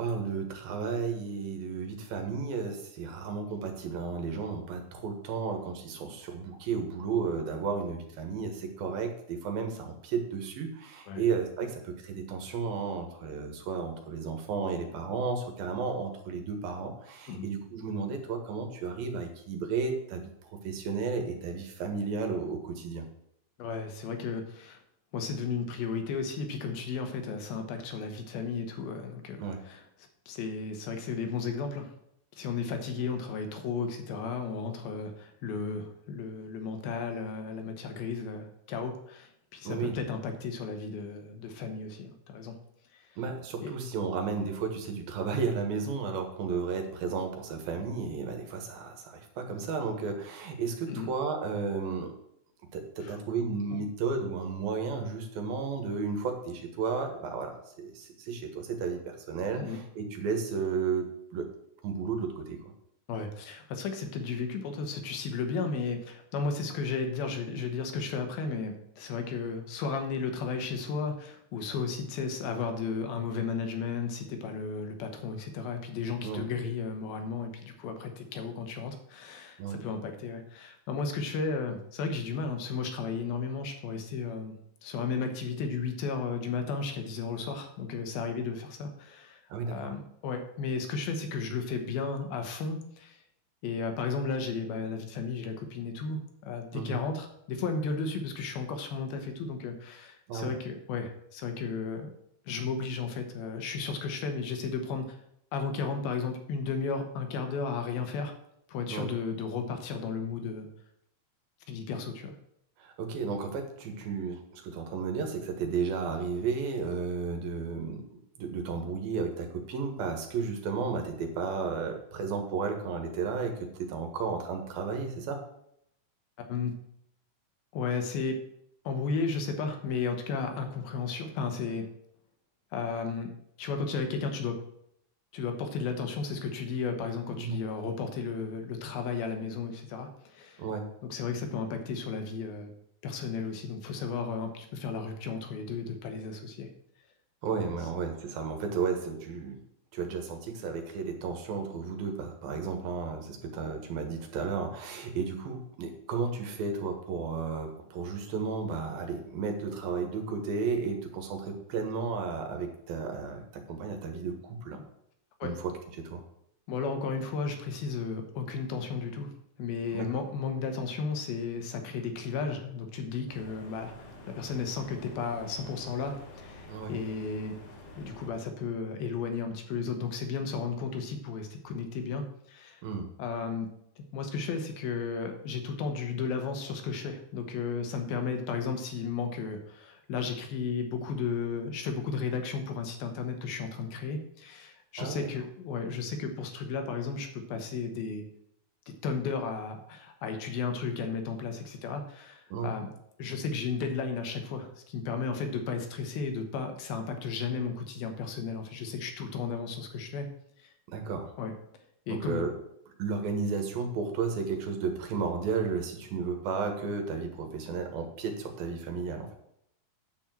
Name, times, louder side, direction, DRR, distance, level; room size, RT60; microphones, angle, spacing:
voice 1, 0.0-23.1 29.4-29.6 39.6-40.0 43.2-52.1 52.7-61.0 61.3-61.5 61.8-62.6 76.2-76.4 79.6-79.8 89.5-89.9 96.7-97.0 100.3-100.5 108.9-109.1 112.8-118.0 118.4-125.4 137.4-137.6 140.6-140.9 147.4-149.6 149.9-164.8 165.4-165.7 166.0-166.2 169.9-170.1 176.7-176.9 182.8-183.1 195.0-195.3 202.5-202.7 210.9-211.3 212.1-212.5 213.0-219.3, right 5 dB, 80° right, 4 dB, 3.1 m, -33 dB
voice 2, 23.6-24.8 25.1-29.8 30.3-31.9 32.3-42.6 42.9-43.2 43.6-43.8 50.9-51.1 53.0-53.2 53.7-53.8 59.5-59.8 63.1-89.4 89.7-93.2 93.6-102.1 102.5-105.2 105.5-108.3 108.7-110.7 111.7-112.3 126.4-126.7 127.7-128.4 128.8-131.9 132.7-133.3 133.6-134.6 135.3-140.6 141.1-142.7 143.0-146.7 165.4-165.5 166.7-177.6 178.0-182.8 183.2-198.3 198.9-202.9 203.2-210.3 210.6-210.7 211.4-211.5 212.1-212.4, left 5 dB, 80° left, 5 dB, 3.0 m, -34 dB
sound 1, 173.3-178.3, left 1 dB, 50° left, 2.4 m, -48 dB
9.7 x 4.4 x 7.7 m, 0.75 s
omnidirectional pair, 4.2 m